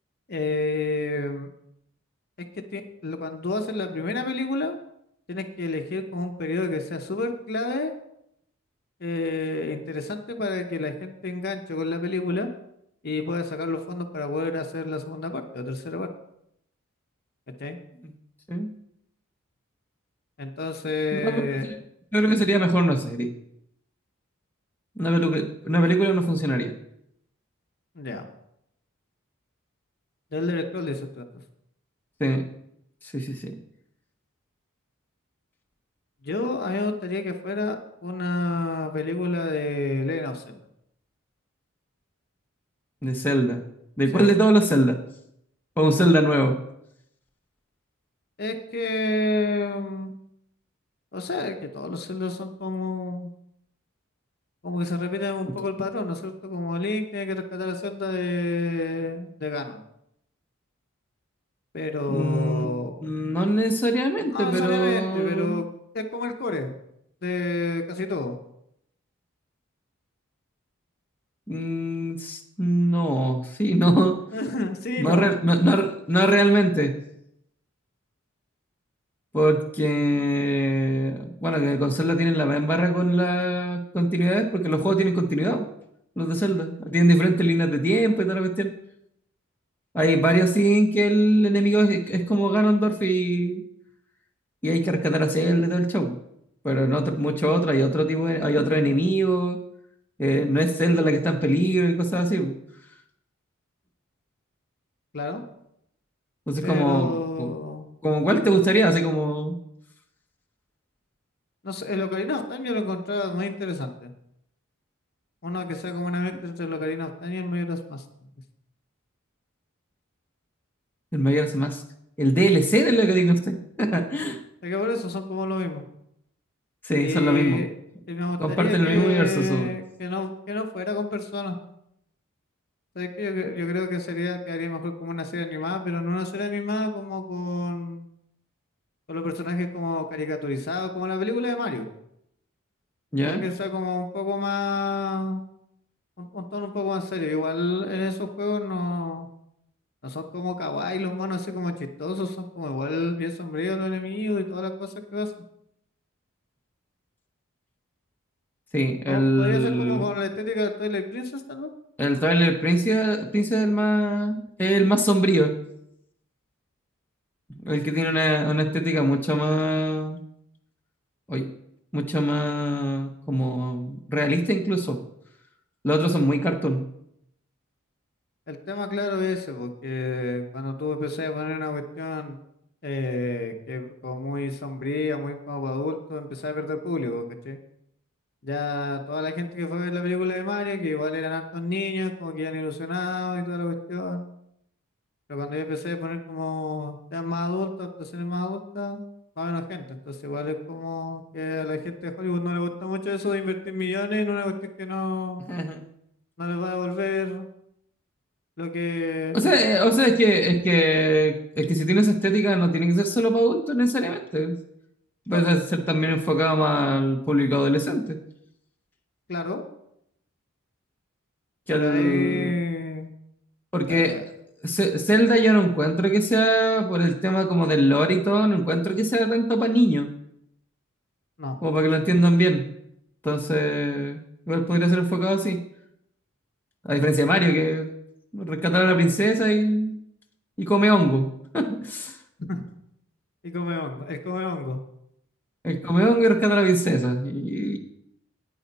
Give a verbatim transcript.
Eh, es que ti- lo- cuando tú haces la primera película, tienes que elegir como un periodo que sea súper clave, eh, interesante para que la gente enganche con la película y pueda sacar los fondos para poder hacer la segunda parte o tercera parte. ¿Cachai? Sí. No, Entonces, yo creo que sería mejor una serie. Una, pelu- una película no funcionaría. ya. Del director dice tú entonces. Sí, sí, sí, sí. Yo, a mí me gustaría que fuera una película de Legend of Zelda. De Zelda. ¿De cuál Sí. de todos los Zelda? O un Zelda nuevo. Es que, mm, o sea, es que todos los Zelda son como, como que se repiten un poco el patrón, ¿no es cierto? Como Link tiene que rescatar a Zelda de, de Ganon. Mm, Pero, no necesariamente, no necesariamente, pero pero es como el core de casi todo. mm, s- no, sí, no, Sí, no, no. re- no, no- no realmente, porque, bueno, que con Zelda tienen la misma barra con la continuidad, porque los juegos tienen continuidad, los de Zelda, tienen diferentes líneas de tiempo y toda la cuestión. Hay varios sí en que el enemigo es, es como Ganondorf y, y hay que rescatar a Zelda y todo el show. Pero en otro, muchos otros hay otro tipo, de- hay otro enemigo, eh, no es Zelda la que está en peligro y cosas así. Claro, Entonces, como, pero como ¿cuál te gustaría? Así como, no sé, el Ocarina of Time yo lo encontraba muy interesante. Uno que sea como una mezcla entre el Ocarina of Time y el Majora's Mask. el Majora's Mask. El D L C de lo que diga usted. Es que por eso son como lo mismo. Sí, son lo Y, mismo. y me gustaría Comparten el mismo universo. Son. que, que no, que no fuera con personas. ¿Sabes qué? Yo, cre- yo creo que sería, quedaría mejor como una serie animada, pero no una serie animada como con, con los personajes como caricaturizados, como la película de Mario, sino ¿Ya? que sea como un poco más, un, un tono un poco más serio. Igual en esos juegos no, no son como kawaii los monos así como chistosos, son como igual bien sombríos los enemigos y todas las cosas que hacen. Sí, Como- podría ser como el, con la estética de Twilight Princess tal vez. el Twilight Princess, Princess es el más, es el más sombrío. El que tiene una, una estética mucho más, oye, mucho más como realista incluso. Los otros son muy cartoon. El tema claro es ese, porque cuando tú empecé a poner una cuestión eh, que como muy sombría, muy como para adultos, empecé a perder público, ¿cachai? Ya toda la gente que fue a ver la película de Mario, que igual eran hartos niños, como que iban ilusionados y toda la cuestión, pero cuando yo empecé a poner como temas más adultos, actuaciones más adultas, más menos gente, entonces igual es como que a la gente de Hollywood no le gusta mucho eso de invertir millones en una cuestión que no, no les va a devolver lo que, O lo que sea, eh, o sea, es que, es que, es que si tiene esa estética no tiene que ser solo para adultos necesariamente. Puede claro. ser también enfocado más al público adolescente. Claro, Que pero al, ahí, eh, porque Ce- Zelda yo no encuentro que sea, por el tema como del lore y todo, no encuentro que sea tanto para niños, no, como para que lo entiendan bien. Entonces, igual podría ser enfocado así. A diferencia de Mario, que rescatar a la princesa y, y come hongo. y come hongo, es come hongo. El come hongo y rescata a la princesa. Y,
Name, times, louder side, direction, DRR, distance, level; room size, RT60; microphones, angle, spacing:
voice 1, 0.3-1.5 2.6-4.8 5.3-7.9 9.0-12.5 13.0-16.1 17.6-17.8 20.4-21.7 28.0-28.2 30.3-31.4 36.2-40.6 44.1-44.3 48.4-50.1 51.1-53.3 54.6-59.8 61.7-62.9 64.3-65.7 65.9-66.7 67.2-68.4 74.3-75.3 105.1-105.4 106.6-107.9 111.6-114.1 115.4-118.0 124.6-125.9 127.0-127.7 128.1-131.6 133.0-138.1 139.1-141.9 143.2-145.4 146.2-149.3 150.0-155.3 159.1-161.7 178.5-182.4 182.8-187.6 188.4-194.2 195.3-199.0 199.4-205.4 206.4-207.5 208.6-209.6 215.3-215.4 219.3-219.6 221.7-223.1 223.9-224.2 231.4-231.6 242.4-242.7 243.4-244.8, left 3 dB, 45° left, 6 dB, 0.8 m, -29 dB
voice 2, 21.1-21.7 22.1-23.3 25.0-26.7 32.2-32.4 33.1-33.6 43.0-43.6 44.0-45.0 45.8-46.6 62.1-62.7 63.0-65.6 71.5-74.2 75.0-76.9 79.3-85.7 86.2-88.7 89.9-93.6 94.6-96.2 96.6-99.6 100.2-102.6 106.5-107.5 108.0-109.6 121.1-121.8 122.2-124.4 126.8-127.6 128.4-129.7 143.1-143.4 158.7-160.1 162.0-165.5 167.6-170.2 171.3-171.5 171.9-175.0 175.8-176.8 205.5-205.9 209.3-214.5 215.3-218.2 221.7-222.5 223.7-224.1 224.6-230.1 231.6-232.6 233.2-235.6 236.8-237.9 238.3-240.0 240.6-242.2 245.6-247.8, right 1 dB, 10° left, 1 dB, 0.8 m, -22 dB
9.7 x 9.3 x 4.1 m, 0.76 s
head